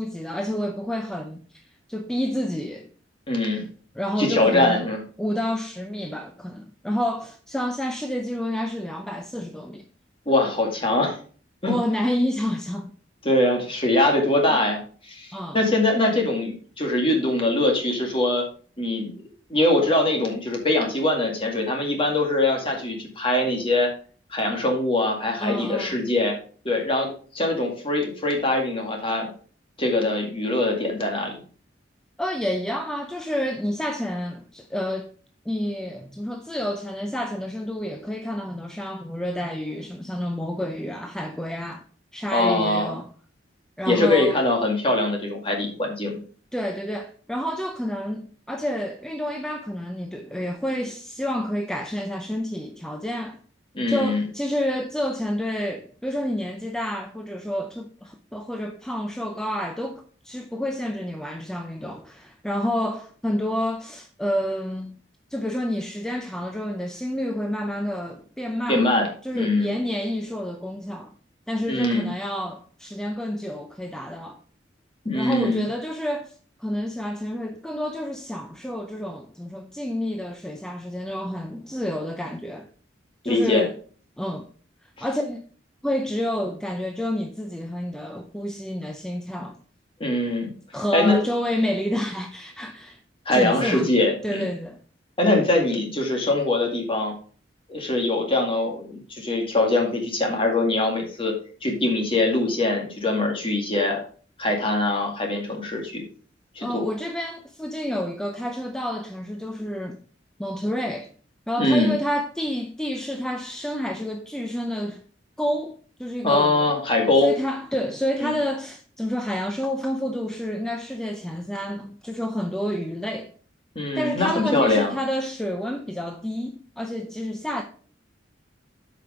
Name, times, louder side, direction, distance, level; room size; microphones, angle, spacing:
voice 1, 0.0-1.6 1.9-2.9 4.0-4.9 5.2-9.9 11.7-12.9 14.5-14.6 15.3-15.6 25.4-26.0 32.2-35.1 35.5-41.8 42.1-43.1 43.8-44.4 46.5-53.4 53.9-64.9 65.3-68.8 69.2-71.1 71.5-74.4 75.1-82.7 83.2-83.7 84.2-84.5 85.0-85.4 85.8-89.6 90.7-93.0 93.3-93.9 94.2-94.8 106.6-110.0 110.4-111.1 111.5-115.0 115.4-116.7 117.2-123.3 123.9-127.6, equal, 5° left, 0.5 m, -29 dB
voice 2, 3.3-3.6 4.2-5.0 10.3-11.2 11.6-11.8 13.2-18.4 18.8-19.2 19.5-23.9 24.3-26.4 26.6-27.1 27.3-29.3 29.8-31.4 42.3-43.0 43.9-46.2 53.7-54.2 68.7-69.1 69.3-69.7 71.7-72.1 75.1-75.6 83.3-83.6 90.0-90.5 90.9-91.2 93.3-94.5 95.2-97.1 97.7-101.3 101.6-104.0 104.4-106.0 106.6-106.8 111.6-111.9 116.2-117.3 118.2-118.3 123.8-124.9, left 2 dB, 30° left, 2.1 m, -22 dB
8.1 x 5.2 x 4.9 m
head